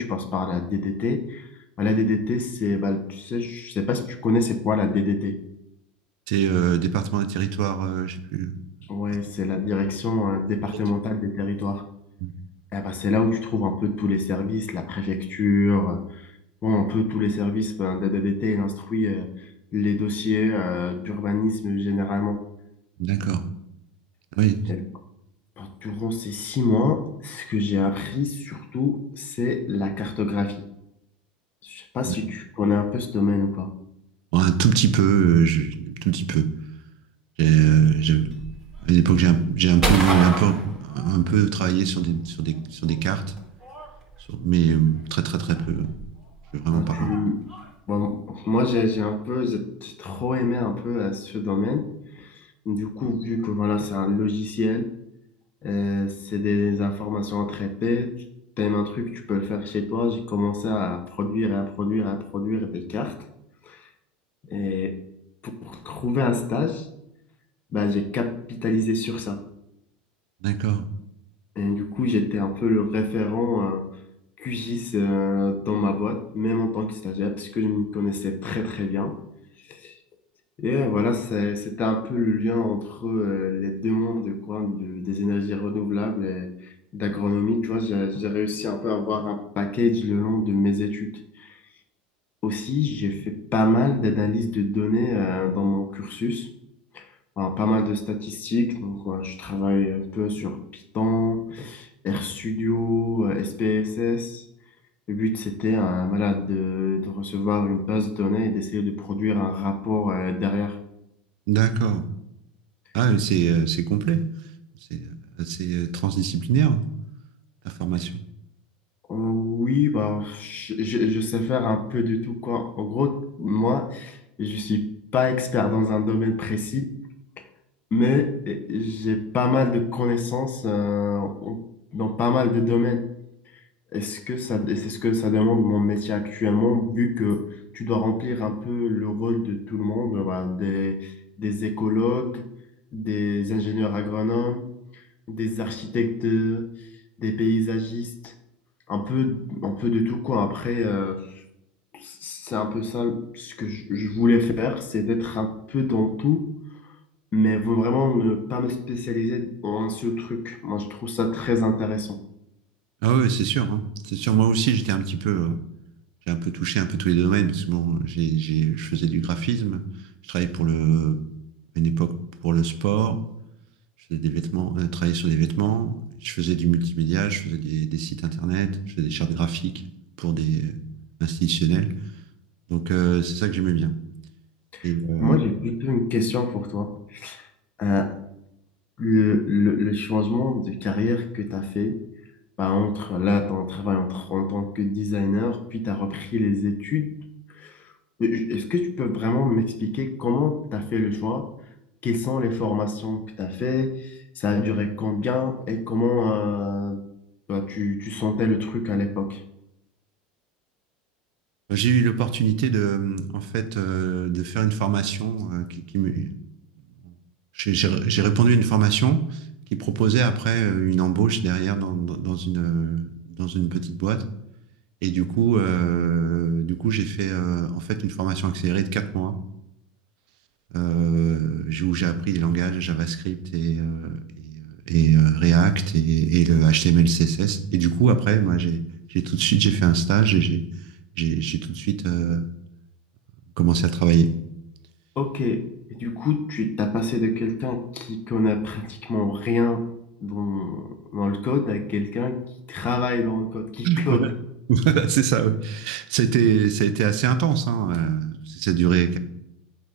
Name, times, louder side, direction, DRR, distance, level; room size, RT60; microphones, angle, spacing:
voice 1, 0.0-1.5 1.8-5.4 8.9-11.8 12.7-16.3 16.6-19.3 19.7-22.4 24.7-24.8 25.6-30.6 31.6-33.7 46.7-47.4 47.9-51.9 52.2-54.9 55.6-58.1 58.6-63.1 63.6-63.8 64.5-64.9 65.6-66.9 67.7-69.4 71.6-73.9 74.4-79.2 79.7-80.0 80.6-86.5 86.9-91.1 91.4-91.6 92.4-96.5 96.9-97.1 97.4-104.4 105.1-110.8 119.1-126.9 127.9-131.6 131.9-133.0 133.9-137.4 137.7-141.1 141.4-142.4 142.9-144.6 144.9-145.0 145.3-146.7 147.2-148.3 148.9-151.2 151.9-156.5 157.3-162.2 184.7-184.9 185.2-187.4 187.8-188.1 189.0-192.0 192.6-197.1 197.6-197.8 198.2-201.5 202.0-207.0 207.5-209.4 245.2-245.6 245.9-249.8 250.2-252.4 252.7-254.3, left 3 dB, 40° left, 7 dB, 1.0 m, -25 dB
voice 2, 6.3-8.6 12.2-12.3 23.0-23.5 24.4-24.7 32.0-32.2 34.3-36.5 37.4-38.4 38.8-43.2 44.3-45.9 46.5-47.2 70.4-70.9 111.5-112.1 112.9-114.3 114.9-116.8 117.6-118.1 163.0-165.6 166.3-169.8 170.3-171.2 171.8-172.1 172.4-173.2 174.1-179.8 180.2-180.8 181.2-181.9 182.7-184.0 184.8-185.4 211.7-216.4 217.0-217.1 217.6-219.4 219.7-224.2 225.0-229.4 230.7-238.8 239.1-240.6 241.2-242.5 243.6-244.3 253.8-254.3 254.7-259.2, right 9 dB, 70° right, 11 dB, 0.6 m, -22 dB
sound 1, 37.7-41.6 41.9-47.7, right 1 dB, 10° right, 2.6 m, -31 dB
7.9 x 2.9 x 5.4 m, 0.80 s
hypercardioid pair, 95°, 5 cm